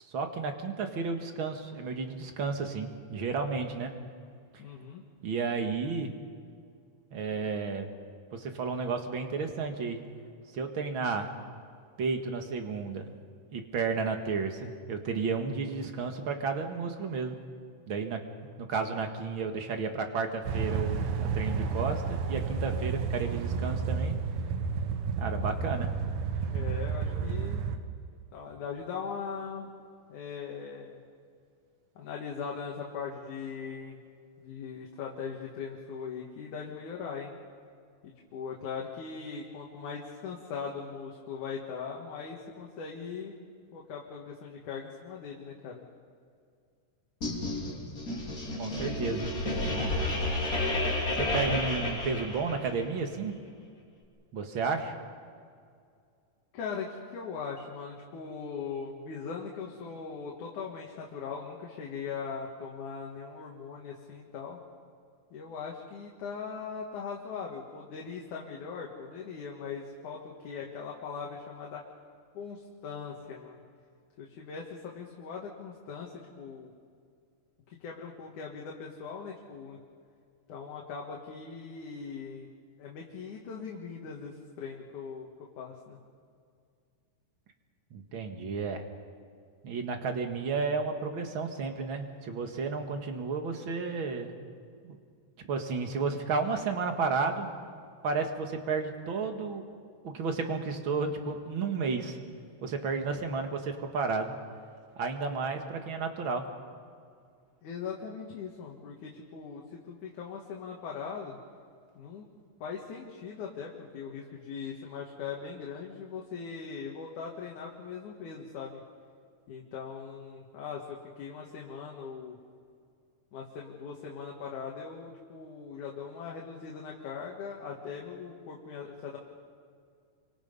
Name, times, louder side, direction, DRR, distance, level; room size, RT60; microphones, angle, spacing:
voice 1, 0.0-3.9 5.2-6.1 7.1-7.9 8.3-10.0 10.5-11.3 12.0-13.1 13.5-17.4 17.9-18.2 18.6-24.2 25.2-25.9 48.6-49.9 51.2-53.3 54.3-54.9 87.9-88.8 89.6-94.4 94.8-95.0 95.4-97.5 98.0-99.6 100.0-102.2 102.6-104.3 105.0-106.5, right 4 dB, 45° right, 5 dB, 2.2 m, -32 dB
voice 2, 4.6-5.0 26.5-27.7 28.3-29.7 30.1-31.0 32.0-34.0 34.4-37.3 38.0-43.3 43.7-45.8 56.5-64.6 65.3-71.8 72.3-73.6 74.2-76.7 77.8-79.8 80.5-82.5 82.8-85.3 85.6-86.0 107.6-111.4 112.0-112.3 112.6-118.8 119.5-122.4 123.3-129.2, left 6 dB, 70° left, -2 dB, 3.2 m, -40 dB
sound 1, 20.5-27.8, right 5 dB, 75° right, 2.6 m, -31 dB
sound 2, 47.2-52.8, left 2 dB, 25° left, 3.3 m, -31 dB
29.5 x 25.0 x 5.4 m, 2.3 s
omnidirectional pair, 3.6 m